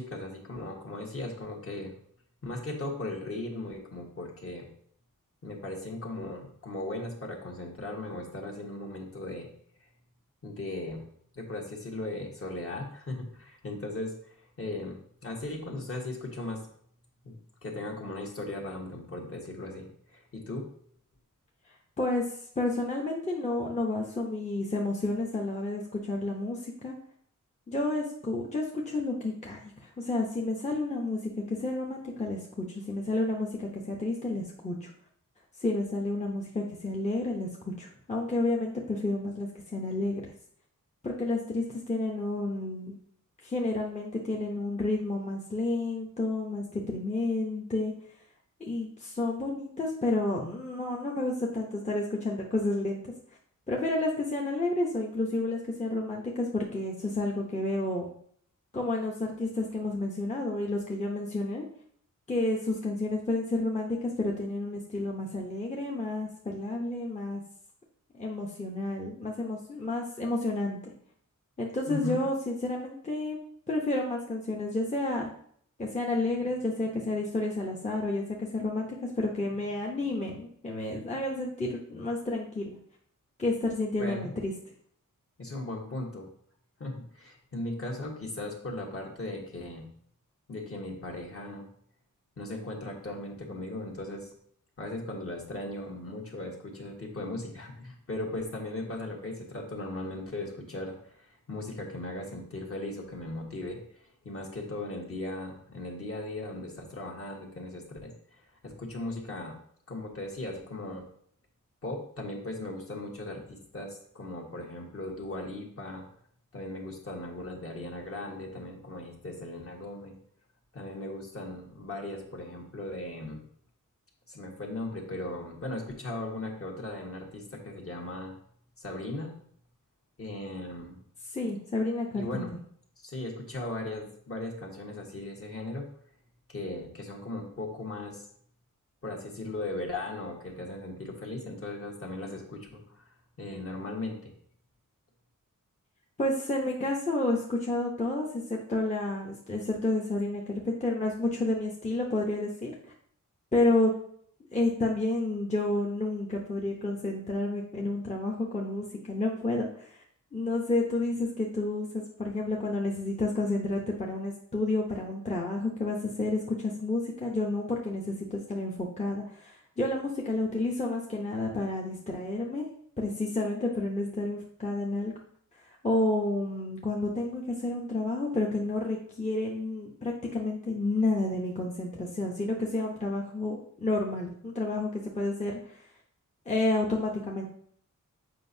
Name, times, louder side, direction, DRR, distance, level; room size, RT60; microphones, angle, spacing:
voice 1, 0.0-1.9 2.4-4.7 5.4-9.5 10.4-11.0 11.3-16.6 17.2-20.7 71.9-72.2 84.0-84.3 85.4-86.3 86.8-89.9 90.5-91.7 92.4-94.3 94.8-109.6 109.9-111.0 111.8-116.1 116.5-120.1 120.7-123.4 124.3-128.4 128.8-129.4 130.2-131.0 132.1-132.5 133.0-135.9 136.5-138.3 139.0-143.1 143.4-144.3, left 2 dB, 45° left, -1 dB, 1.5 m, -38 dB
voice 2, 22.6-26.9 27.7-31.2 31.5-34.9 35.6-40.2 41.0-43.0 43.4-47.9 48.6-53.1 53.7-58.1 58.7-61.6 62.3-67.4 68.2-70.9 71.6-73.4 73.7-75.3 75.8-82.8 83.4-84.5 131.3-132.4 146.2-152.7 153.5-153.9 154.5-160.0 160.3-172.6 173.0-175.1 175.8-185.8 186.5-187.5, left 2 dB, 20° left, -2 dB, 0.8 m, -30 dB
7.5 x 5.2 x 2.7 m, 0.62 s
wide cardioid pair, 125°, 32 cm